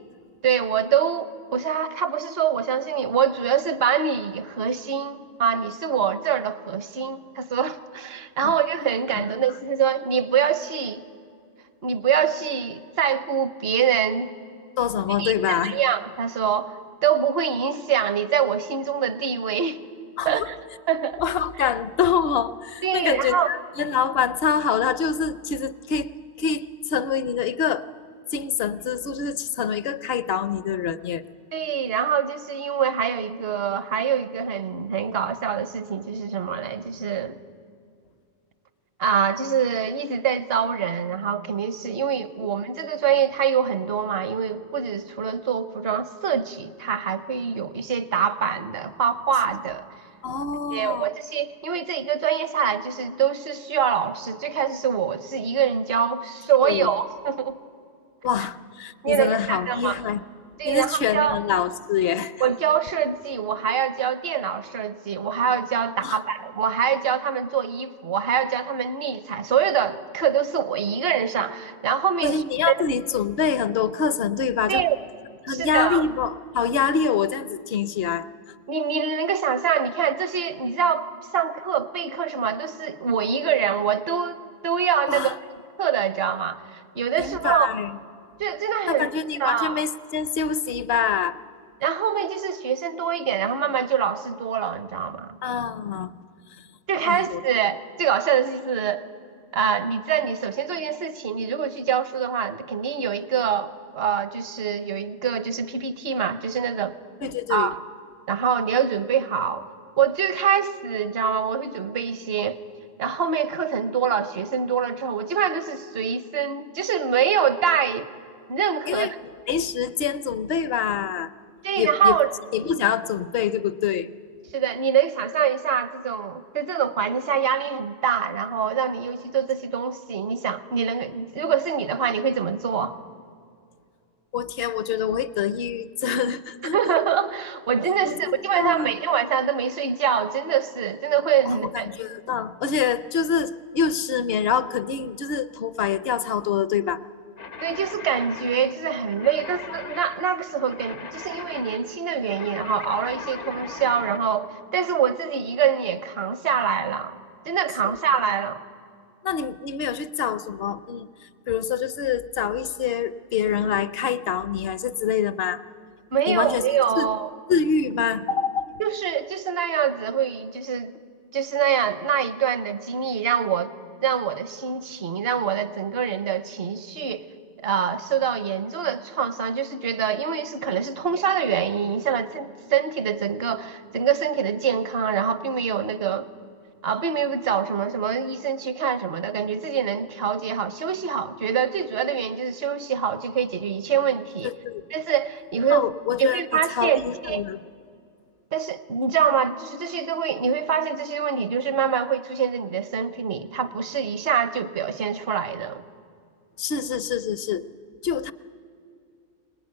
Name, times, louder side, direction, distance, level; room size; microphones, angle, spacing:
voice 1, 0.4-11.0 11.8-14.3 15.2-19.8 20.2-20.6 20.9-21.2 22.8-23.5 31.5-37.4 39.0-49.9 50.7-57.6 59.0-60.0 60.6-61.4 62.4-72.8 74.7-75.0 75.5-76.0 78.7-84.4 84.6-85.4 85.8-87.7 88.4-89.1 89.4-89.8 91.8-95.4 96.9-99.0 99.5-106.9 107.5-107.8 108.3-109.7 110.0-112.6 113.0-118.1 118.5-119.1 121.6-122.3 124.5-133.0 136.7-141.9 147.6-157.2 157.4-158.6 166.1-167.3 168.8-170.9 171.3-173.7 174.0-177.3 177.6-186.3 186.8-194.5 194.9-195.9 196.2-197.4 198.5-205.8, right 8 dB, 60° right, 1.1 m, -24 dB
voice 2, 14.8-15.8 20.2-20.5 21.2-26.1 26.4-27.8 28.3-31.2 50.2-51.1 56.6-56.9 58.2-60.2 60.6-62.4 66.0-66.2 72.2-74.8 75.4-78.3 85.1-85.3 87.2-88.0 88.9-91.4 95.4-96.3 96.6-96.7 97.1-97.4 107.2-107.7 118.9-119.1 119.5-121.3 121.8-122.2 122.5-124.1 134.3-136.8 138.0-138.9 141.5-147.0 159.2-165.6 166.3-166.6 167.0-167.1 167.5-168.8 194.4-194.8 195.7-196.4 196.7-197.6 206.6-207.7 208.0-208.3, left 7 dB, 60° left, 0.9 m, -25 dB
sound 1, 147.4-154.3, left 5 dB, 80° left, 1.4 m, -39 dB
25.0 x 19.5 x 9.7 m
omnidirectional pair, 1.2 m